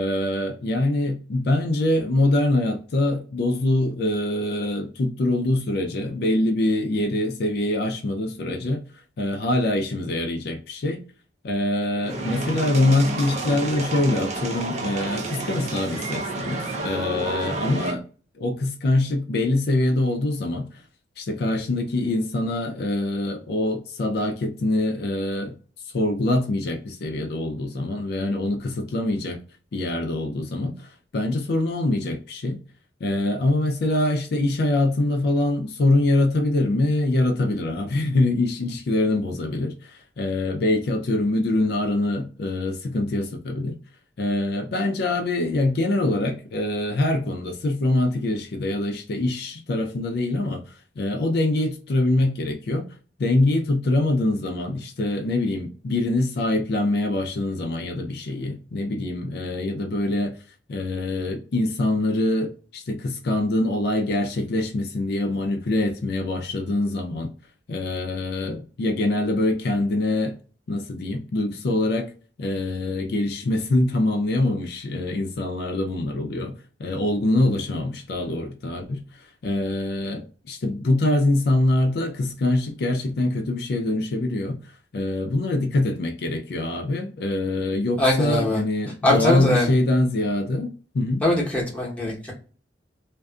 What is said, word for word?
Ee, Yani bence modern hayatta dozu e, tutturulduğu sürece, belli bir yeri, seviyeyi aşmadığı sürece e, hala işimize yarayacak bir şey. Ee, Mesela romantik ilişkilerde de şöyle atıyorum, e, kıskançsın abi ister istemez. Ee, ama o kıskançlık belli seviyede olduğu zaman işte karşındaki insana e, o sadakatini e, sorgulatmayacak bir seviyede olduğu zaman ve yani onu kısıtlamayacak bir yerde olduğu zaman bence sorun olmayacak bir şey. Ee, ama mesela işte iş hayatında falan sorun yaratabilir mi? Yaratabilir abi. İş ilişkilerini bozabilir. Ee, belki atıyorum müdürünle aranı e, sıkıntıya sokabilir. Ee, bence abi ya genel olarak e, her konuda sırf romantik ilişkide ya da işte iş tarafında değil ama e, o dengeyi tutturabilmek gerekiyor. Dengeyi tutturamadığın zaman işte ne bileyim birini sahiplenmeye başladığın zaman ya da bir şeyi ne bileyim e, ya da böyle e, insanları işte kıskandığın olay gerçekleşmesin diye manipüle etmeye başladığın zaman e, ya genelde böyle kendine nasıl diyeyim duygusal olarak e, gelişmesini tamamlayamamış e, insanlarda bunlar oluyor. E, olgunluğa ulaşamamış daha doğru bir tabir. Ee, işte bu tarz insanlarda kıskançlık gerçekten kötü bir şeye dönüşebiliyor. Ee, bunlara dikkat etmek gerekiyor abi. Ee, Aynen Yoksa abi. hani Abi tabii doğal bir de şeyden ziyade. Hı hı. tabii dikkat etmen gerekiyor.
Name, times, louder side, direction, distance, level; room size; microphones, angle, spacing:
voice 1, 0.0-8.8 9.2-11.0 11.4-18.0 18.4-20.7 21.2-25.5 25.9-29.4 29.7-32.6 33.0-43.8 44.2-52.9 53.2-60.4 60.7-67.3 67.7-70.4 70.7-72.1 72.4-84.6 84.9-91.2, left 2 dB, 60° left, 0.4 m, -24 dB
sound 1, 12.0-17.9, right 2 dB, 40° right, 0.5 m, -30 dB
voice 2, 88.0-88.6 89.0-89.7 91.2-92.3, left 1 dB, 10° left, 0.9 m, -21 dB
2.6 x 2.3 x 2.3 m
head